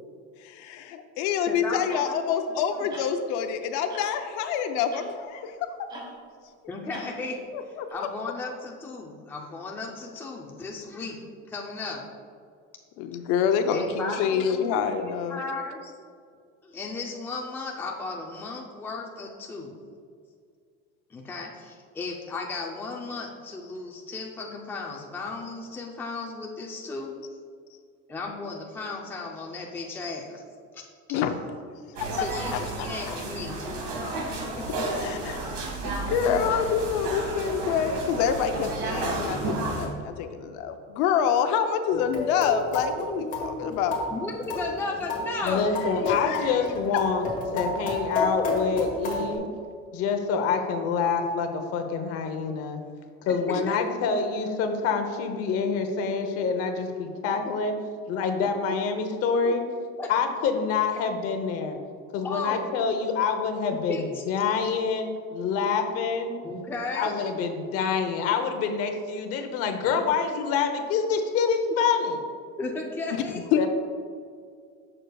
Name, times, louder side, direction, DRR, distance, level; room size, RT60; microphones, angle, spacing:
voice 1, 0.4-5.7 7.5-8.1 13.0-15.4 31.1-31.3 32.0-32.3 32.5-33.2 34.9-35.6 35.8-44.0 46.0-46.6 53.5-53.6 73.5-73.7, left 7 dB, 80° left, 7 dB, 0.6 m, -27 dB
voice 2, 1.5-2.2 2.7-2.9 6.7-7.4 7.9-12.0 13.7-14.7 15.0-15.9 16.6-19.8 21.1-27.1 28.1-30.4 30.7-30.8 31.1-31.2 32.2-33.6 34.5-35.4 35.8-35.9 44.1-45.6 47.5-47.6 53.6-53.8 58.7-58.8 59.4-59.5 60.0-60.1 62.2-62.6 63.9-64.2 66.4-67.1 69.8-69.9 72.6-73.4, left 3 dB, 5° left, 0 dB, 0.5 m, -35 dB
sound 1, 1.9-2.2 2.9-3.1 3.9-4.1 4.9-5.1 5.9-6.1 6.9-7.1 7.9-8.0, equal, 15° right, 1.2 m, -42 dB
sound 2, 32.0-39.9, right 2 dB, 85° right, 2.0 m, -32 dB
sound 3, 41.9-49.4, left 3 dB, 30° left, 1.4 m, -31 dB
voice 3, 45.4-47.3 47.5-49.4 49.9-52.8 53.2-57.7 58.1-59.6 60.1-61.8 62.1-66.3 66.9-72.2 73.5-73.7, left 5 dB, 55° left, 5 dB, 0.8 m, -26 dB
11.0 x 6.6 x 2.3 m, 2.1 s
cardioid pair, 175°, 29 cm